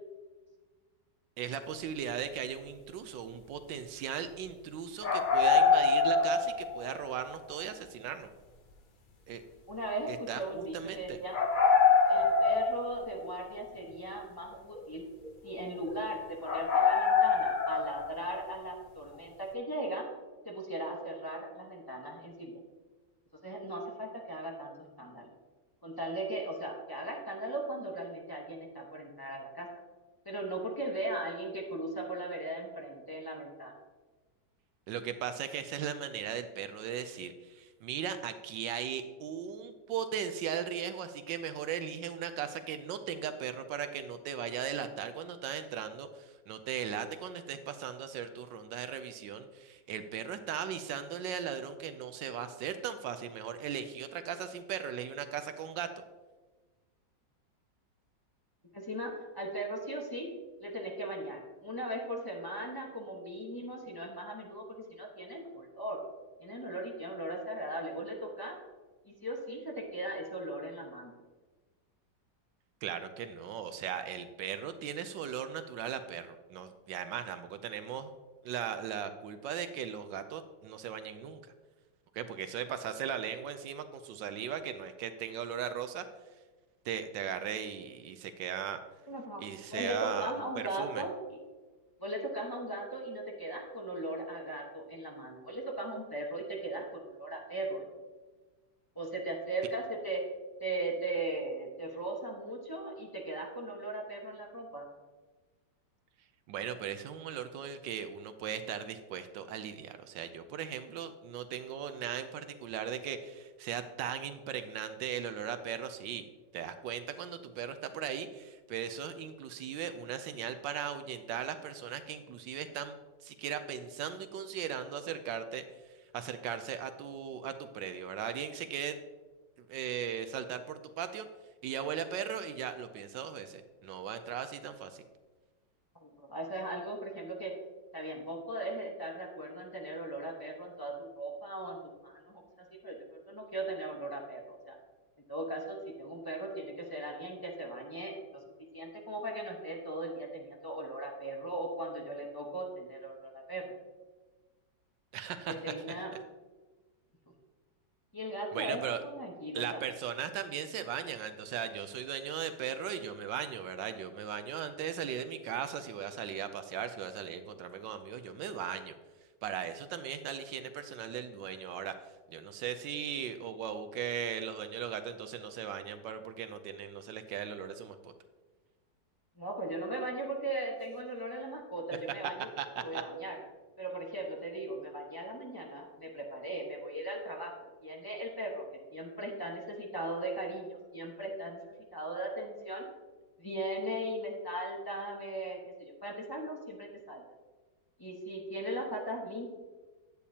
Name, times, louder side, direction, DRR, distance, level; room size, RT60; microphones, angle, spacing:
voice 1, 1.4-8.3 9.3-9.4 10.1-11.2 34.9-55.9 72.8-78.1 78.4-81.4 82.1-86.0 86.8-88.8 89.4-91.0 106.5-116.2 116.5-125.6 126.1-129.0 129.6-131.3 131.6-135.0 155.1-155.5 158.5-159.0 159.5-169.0 169.4-171.9 172.3-178.1 182.6-183.0, right 8 dB, 80° right, 10 dB, 1.2 m, -38 dB
sound 1, 5.0-7.1 7.3-7.4 11.3-13.3 13.6-13.7 14.8-14.9 15.2-15.3 15.9-16.1 16.4-18.4, left 5 dB, 80° left, 0.4 m, -25 dB
voice 2, 9.7-11.4 12.1-15.0 15.4-20.0 20.4-22.6 23.4-25.3 25.8-29.7 30.2-33.7 58.7-60.3 60.6-66.0 66.4-68.6 69.0-71.1 89.1-89.4 89.7-91.4 92.0-97.8 98.9-100.2 100.6-104.8 136.0-137.5 137.9-141.8 142.0-142.4 142.8-144.7 145.3-148.4 148.7-153.6 155.5-156.1 158.1-159.8 179.4-182.5 182.7-183.4 183.8-188.6 188.9-191.6 191.9-192.8 193.4-197.2 198.0-199.5, right 1 dB, 20° left, -1 dB, 0.7 m, -38 dB
10.0 x 8.3 x 2.8 m, 1.3 s
omnidirectional pair, 2.0 m